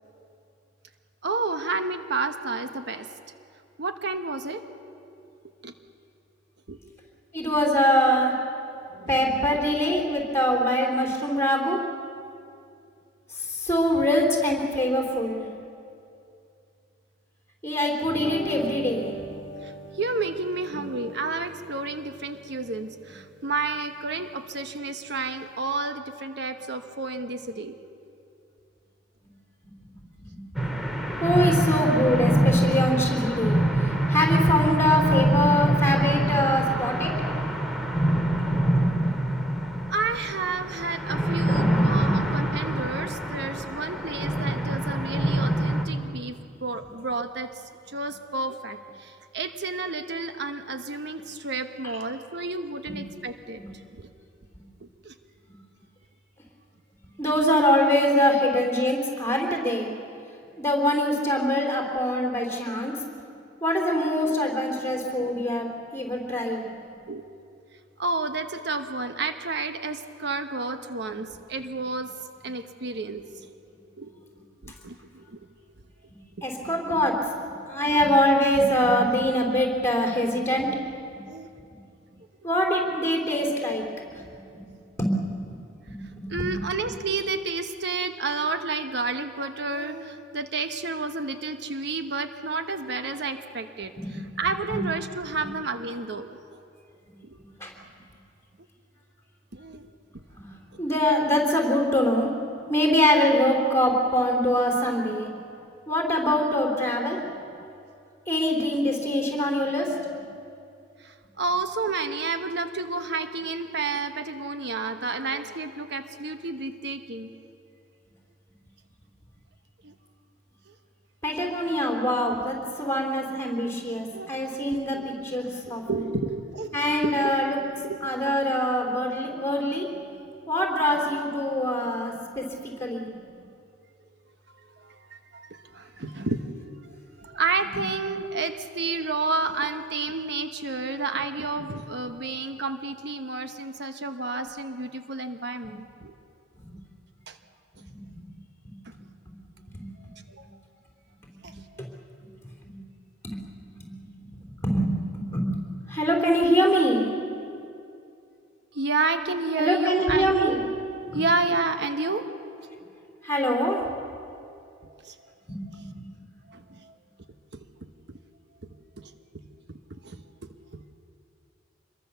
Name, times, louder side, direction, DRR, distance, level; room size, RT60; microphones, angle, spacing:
voice 1, 1.2-3.1 3.8-4.6 5.6-5.7 6.7-6.8 8.9-9.4 19.6-27.7 39.9-46.3 46.6-47.5 47.9-53.6 53.9-54.1 55.0-55.1 65.2-65.3 67.1-67.2 68.0-72.1 72.4-73.5 74.0-74.1 74.6-75.4 77.8-78.0 81.3-81.5 82.2-82.3 85.9-93.9 94.4-96.6 97.2-97.4 99.5-99.9 100.7-100.8 110.3-110.4 111.0-117.3 119.8-119.9 120.7-120.8 124.1-124.3 124.9-125.0 125.6-127.3 127.8-128.0 134.8-136.5 136.8-146.1 147.3-147.4 148.8-148.9 150.1-150.5 151.4-151.9 158.7-160.5 161.1-162.3 164.5-164.6 164.8-165.2 166.5-166.9 167.5-167.6 169.0-169.1 169.7-170.2, right 3 dB, 65° right, 8 dB, 1.1 m, -30 dB
voice 2, 7.3-8.3 9.1-11.8 13.3-15.5 17.6-19.1 30.3-30.6 31.2-37.1 42.0-42.1 42.4-42.5 52.9-53.0 57.2-59.9 60.6-62.9 63.6-66.7 76.4-77.3 77.7-80.7 82.4-83.9 84.5-84.6 85.0-85.6 85.9-86.6 94.0-94.8 97.6-97.7 100.4-100.5 100.8-102.3 102.7-105.3 105.9-107.2 108.3-109.9 121.2-126.0 126.7-127.6 128.0-129.9 130.5-132.4 132.8-133.1 146.5-146.6 147.9-148.2 148.9-149.0 149.7-149.8 151.8-151.9 152.6-152.8 153.2-153.9 154.3-155.6 155.9-157.1 159.6-160.6 161.1-161.2 163.2-163.8 165.5-166.1, equal, 15° left, 1 dB, 3.6 m, -24 dB
sound 1, 18.0-25.7, right 2 dB, 90° right, 5.4 m, -41 dB
sound 2, 30.5-45.8, right 1 dB, ahead, 2.0 m, -25 dB
26.5 x 22.5 x 6.9 m, 2.5 s
head